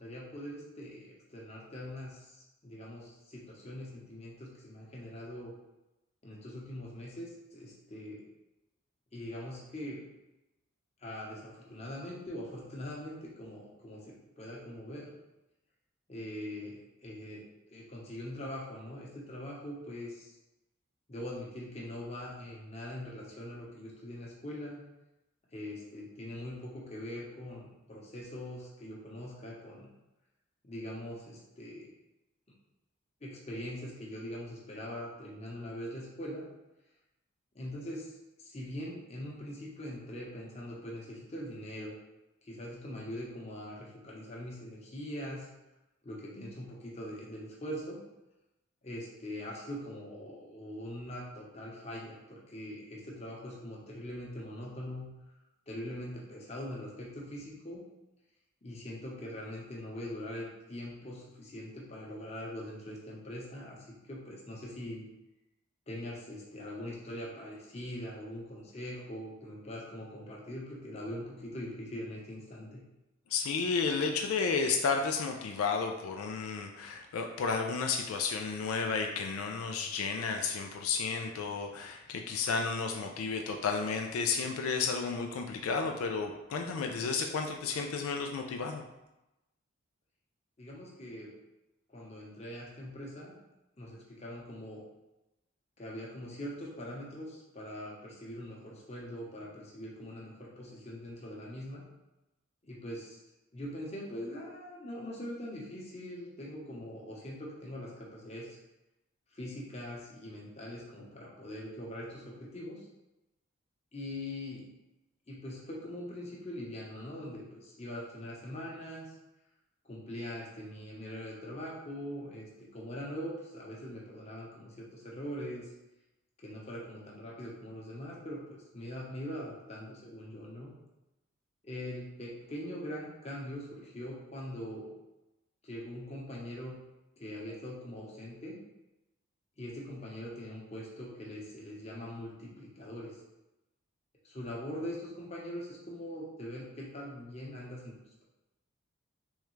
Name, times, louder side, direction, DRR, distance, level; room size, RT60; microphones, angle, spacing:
voice 1, 0.0-2.4 2.6-5.5 6.2-8.2 9.1-10.0 11.0-15.1 16.1-17.4 17.7-20.3 21.1-24.8 25.5-29.9 30.6-31.9 33.2-36.4 37.5-38.1 38.4-42.0 42.4-45.5 46.0-48.0 48.8-55.1 55.7-57.8 58.6-65.0 65.9-72.8 90.6-91.3 91.9-93.3 93.8-94.8 95.8-101.8 102.6-103.2 103.5-108.6 109.3-112.8 113.9-114.6 115.3-119.1 119.8-125.7 126.4-130.7 131.6-134.9 135.6-136.7 137.2-138.6 139.6-143.2 144.2-147.9, left 1 dB, 30° left, -4 dB, 0.8 m, -42 dB
voice 2, 73.3-88.8, left 5 dB, 85° left, 3 dB, 0.4 m, -32 dB
3.6 x 3.3 x 3.1 m, 0.96 s
head